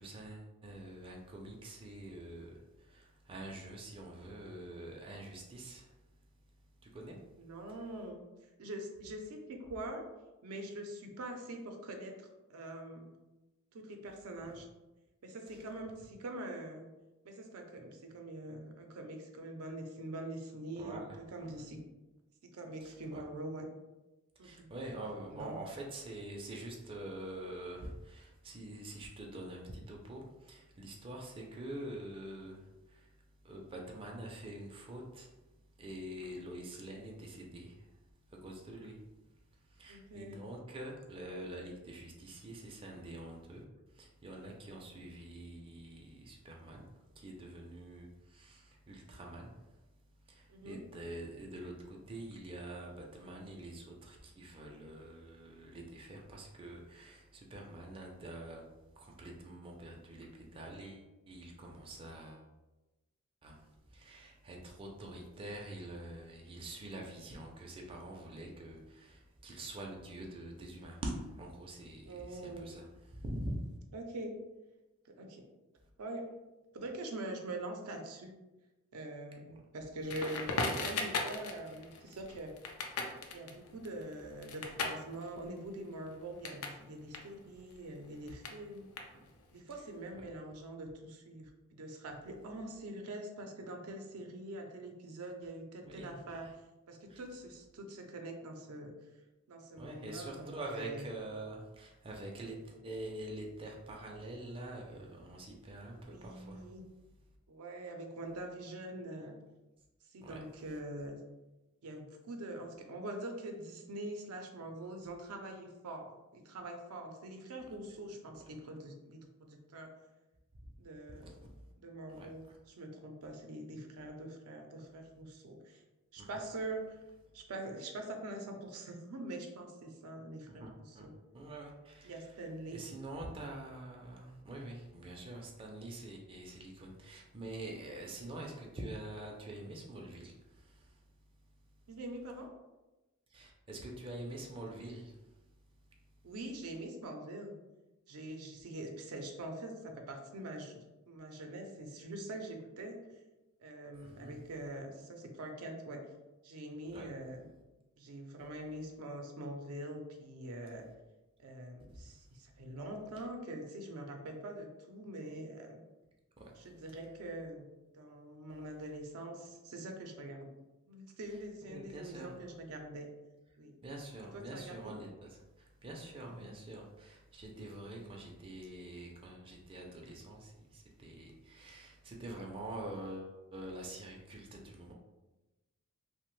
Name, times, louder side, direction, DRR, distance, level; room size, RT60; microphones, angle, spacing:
voice 1, 0.0-6.0 6.8-7.2 20.8-21.2 22.8-23.2 24.4-33.2 33.4-35.4 35.8-38.0 38.3-39.0 39.5-46.8 47.1-49.5 50.2-58.6 58.9-62.4 63.4-73.6 95.8-96.5 97.1-97.2 99.8-106.7 110.2-110.4 121.2-121.7 122.1-122.6 126.2-126.3 130.5-131.1 131.3-141.0 143.3-145.3 154.0-154.3 156.9-157.1 161.9-162.1 166.4-166.5 171.6-172.4 173.8-184.9, right 1 dB, 25° right, -1 dB, 0.4 m, -46 dB
voice 2, 7.4-8.2 8.6-10.0 10.4-13.1 13.7-14.7 15.2-16.8 17.2-21.8 22.5-23.7 24.4-24.7 25.3-25.7 39.9-40.4 50.5-50.8 72.1-72.7 73.9-74.4 75.1-75.5 76.0-76.3 76.7-78.3 78.9-82.5 83.3-88.9 89.5-96.5 96.9-98.9 99.5-101.1 106.1-106.8 107.5-109.4 110.1-111.2 111.8-119.9 120.8-121.4 121.8-122.4 122.8-125.8 126.1-127.0 127.3-131.1 132.0-132.8 141.9-142.5 146.2-147.5 148.1-153.0 153.6-156.0 156.4-157.4 158.0-160.8 161.4-165.8 166.6-167.6 167.9-170.5 170.9-173.1 173.6-173.7 174.3-174.9 176.3-176.5 177.9-178.1, right 1 dB, 85° right, 3 dB, 0.5 m, -44 dB
Crackle, 80.1-86.8 87.1-89.5, left 3 dB, 80° left, 0.4 m, -39 dB
2.8 x 2.1 x 3.0 m, 1.1 s
head